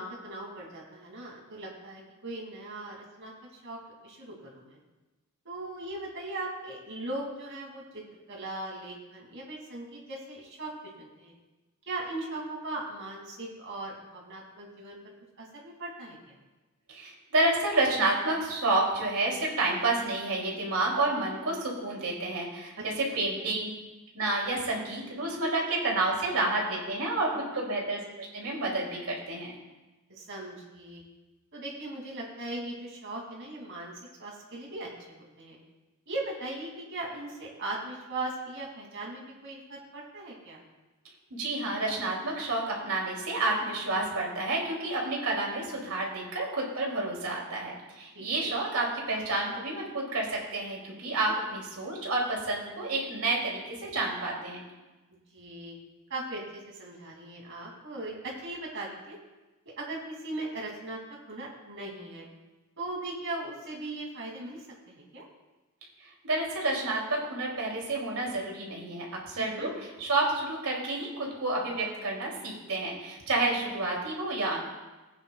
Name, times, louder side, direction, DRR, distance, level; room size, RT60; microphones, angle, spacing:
voice 1, 0.0-4.8 5.4-10.7 11.0-11.3 11.9-16.4 27.3-27.4 30.1-31.0 31.5-33.9 34.2-35.6 36.1-40.6 48.1-48.5 51.1-51.3 55.3-55.7 56.1-59.2 59.8-61.0 61.3-62.2 62.8-65.2 69.4-69.7 73.4-73.9, right 2 dB, 60° right, -2 dB, 2.8 m, -39 dB
voice 2, 16.9-23.7 24.1-29.5 41.3-54.6 66.0-69.7 70.0-74.6, right 2 dB, 80° right, -3 dB, 3.1 m, -30 dB
18.5 x 9.2 x 2.4 m, 1.1 s
head